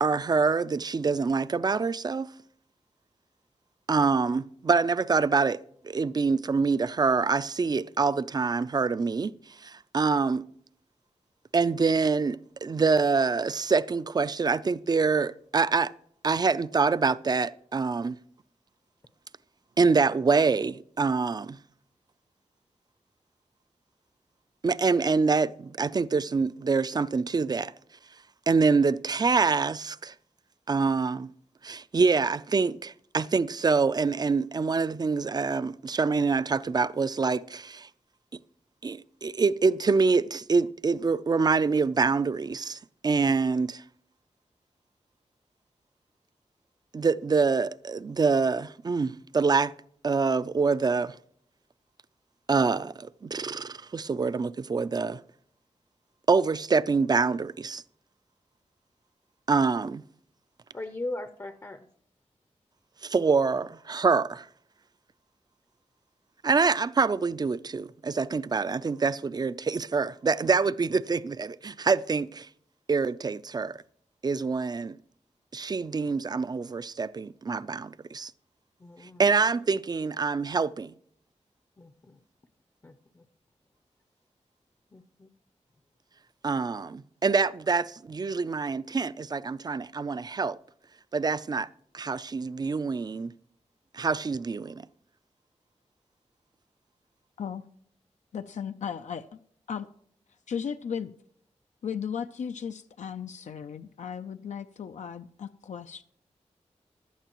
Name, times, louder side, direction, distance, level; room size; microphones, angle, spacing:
voice 1, 0.0-2.3 3.9-10.5 11.5-15.9 16.2-18.2 19.8-21.6 24.6-27.7 28.5-30.1 30.7-31.3 31.6-37.9 38.8-43.8 46.9-49.7 50.0-51.2 52.5-55.2 56.3-57.8 59.5-60.0 63.0-64.5 66.4-72.5 72.9-73.8 74.2-75.0 75.5-78.3 79.2-80.9 86.4-90.6 91.1-91.7 91.9-93.3 93.9-94.9, right 4 dB, 35° right, 0.4 m, -26 dB
voice 2, 60.7-61.9 78.8-79.2 81.8-82.2 82.8-83.2 84.9-85.3, left 2 dB, 25° left, 0.5 m, -39 dB
voice 3, 98.3-99.4 99.7-99.9 100.5-101.1 101.8-106.0, left 7 dB, 80° left, 0.4 m, -36 dB
16.0 x 11.5 x 3.0 m
wide cardioid pair, 105°, 12 cm